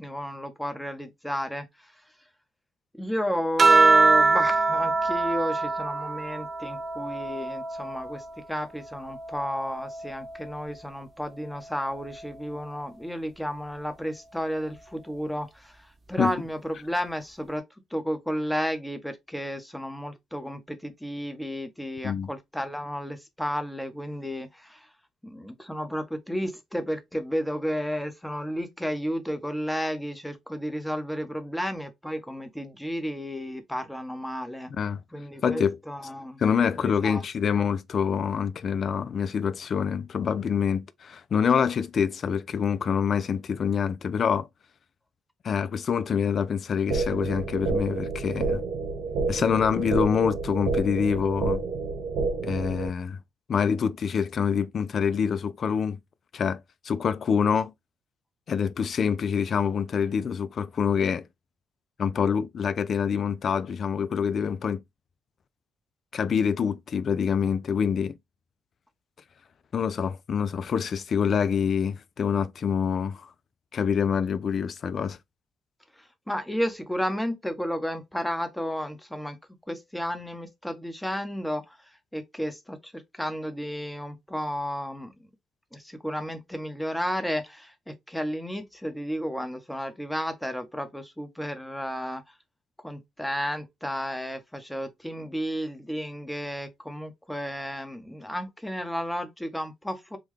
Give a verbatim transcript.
non lo può realizzare. Io, bah, anch'io ci sono momenti in cui, insomma, questi capi sono un po', sì, anche noi sono un po' dinosaurici, vivono, io li chiamo nella preistoria del futuro, però il mio problema è soprattutto coi colleghi perché sono molto competitivi, ti accoltellano alle spalle, quindi mm, sono proprio triste perché vedo che sono lì che aiuto i colleghi, cerco di risolvere i problemi e poi come ti giri parlano male, Eh, quindi Infatti, è- questo secondo me è quello che disastro. incide molto anche nella mia situazione, probabilmente. Non ne ho la certezza perché comunque non ho mai sentito niente, però eh, a questo punto mi viene da pensare che sia così anche per me, perché essendo un ambito molto competitivo, eh, magari tutti cercano di puntare il dito su qualun- cioè, su qualcuno, ed è più semplice, diciamo, puntare il dito su qualcuno che è un po' lu- la catena di montaggio, diciamo, che è quello che deve un po' in- capire tutti praticamente, quindi non lo so, non lo so, forse sti colleghi devo un attimo capire meglio pure io sta cosa. Ma io sicuramente quello che ho imparato, insomma, in que- questi anni mi sto dicendo e che sto cercando di un po' mm, sicuramente migliorare è che all'inizio, ti dico, quando sono arrivata ero proprio super eh, contenta e facevo team building e comunque mm, anche nella logica un po'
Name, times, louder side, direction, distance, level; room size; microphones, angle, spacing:
voice 1, 0.0-1.9 2.9-17.6 17.9-24.9 25.2-34.7 35.1-36.4 36.8-37.2 37.6-37.7 76.0-79.4 79.7-81.8 82.1-85.1 85.7-92.2 92.8-100.2, equal, 5° left, 0.8 m, -32 dB
sound 1, 3.6-8.4 8.8-10.6 11.8-12.3, right 3 dB, 35° right, 0.6 m, -24 dB
voice 2, 34.7-35.0 35.4-35.8 36.4-44.5 45.4-48.6 49.3-51.6 52.4-53.2 53.5-56.0 56.3-56.6 56.8-57.7 58.5-61.3 62.0-64.8 66.1-68.2 69.7-73.3 73.7-75.2, left 7 dB, 50° left, 0.3 m, -26 dB
sound 2, 46.9-52.9, right 4 dB, 75° right, 0.7 m, -29 dB
3.7 x 2.3 x 3.1 m
cardioid pair, 90°, 0 cm